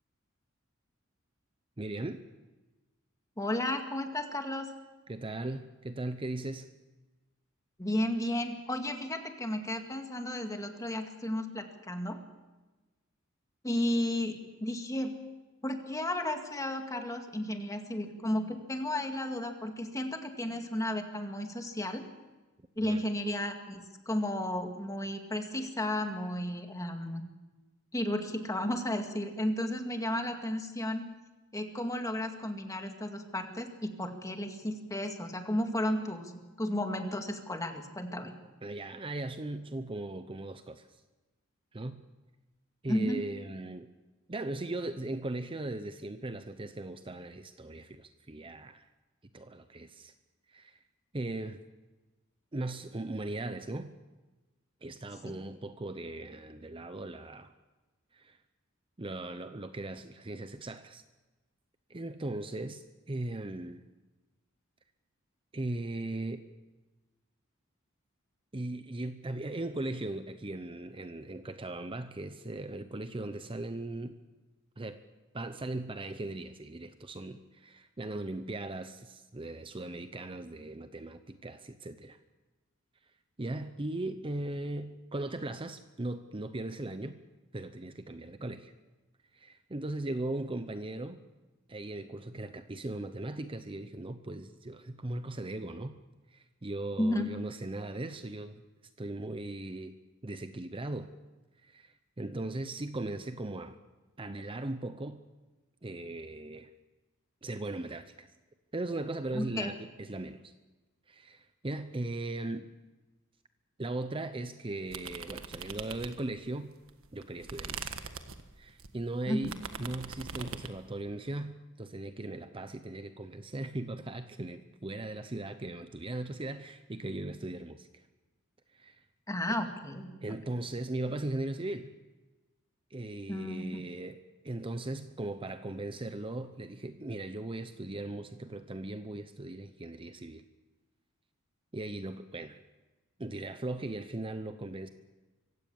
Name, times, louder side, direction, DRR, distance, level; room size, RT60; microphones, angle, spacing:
voice 1, 1.8-2.2 5.1-6.7 22.8-23.0 38.6-40.9 41.7-42.0 42.8-43.9 44.3-48.9 49.3-50.1 50.5-50.8 51.1-51.6 52.5-53.9 54.8-57.5 58.1-58.4 59.0-61.0 61.9-63.8 65.5-66.4 68.5-74.1 74.8-75.0 75.3-82.2 83.4-87.2 87.5-88.7 89.3-91.2 91.7-95.9 96.3-98.6 99.0-99.9 100.2-101.1 101.6-103.8 104.2-105.2 105.8-106.7 107.4-108.3 108.7-110.5 111.1-112.7 113.8-116.7 117.1-118.1 118.6-128.0 128.7-129.0 130.2-131.9 132.9-134.2 134.4-140.4 141.7-142.6 143.2-144.9, right 2 dB, 25° right, 10 dB, 0.8 m, -38 dB
voice 2, 3.4-4.7 7.8-12.2 13.6-15.1 15.6-22.0 22.8-27.2 27.9-31.1 31.5-36.3 36.6-38.3 42.9-43.2 55.2-55.3 97.0-97.3 109.3-109.7 119.3-119.5 129.3-130.1 133.3-133.8, left 1 dB, 15° left, 5 dB, 2.1 m, -33 dB
sound 1, 114.9-116.5 116.9-120.8, right 6 dB, 85° right, 1.5 m, -42 dB
25.0 x 16.5 x 7.2 m, 1.2 s
head